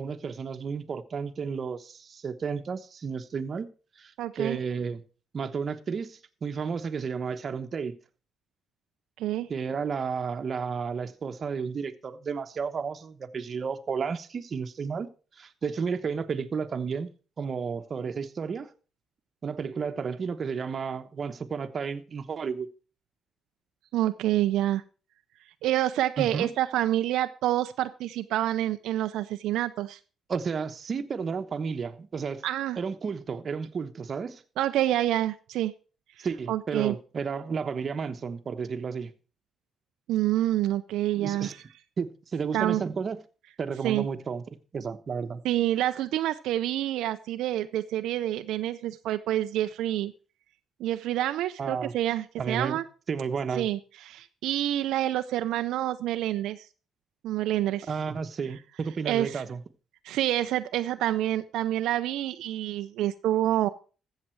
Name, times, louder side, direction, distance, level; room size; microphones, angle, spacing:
voice 1, 0.0-3.7 4.0-5.0 5.3-8.0 9.5-15.1 15.4-17.1 17.4-18.7 19.4-22.7 26.2-26.5 30.3-32.4 32.8-34.4 36.2-39.1 41.2-41.5 42.0-43.2 43.6-44.4 44.7-45.4 51.6-51.9 52.4-52.8 53.1-53.7 57.9-59.6, right 5 dB, 45° right, 1.0 m, -32 dB
voice 2, 4.2-4.6 9.2-9.5 23.9-24.8 25.6-30.0 32.4-32.8 34.6-35.7 36.2-37.0 40.1-41.6 42.5-42.8 43.8-44.1 45.4-50.1 50.8-52.8 53.5-56.7 57.2-57.9 59.1-59.4 60.0-63.7, right 13 dB, 90° right, 0.4 m, -27 dB
14.0 x 7.4 x 4.6 m
cardioid pair, 90°, 0 cm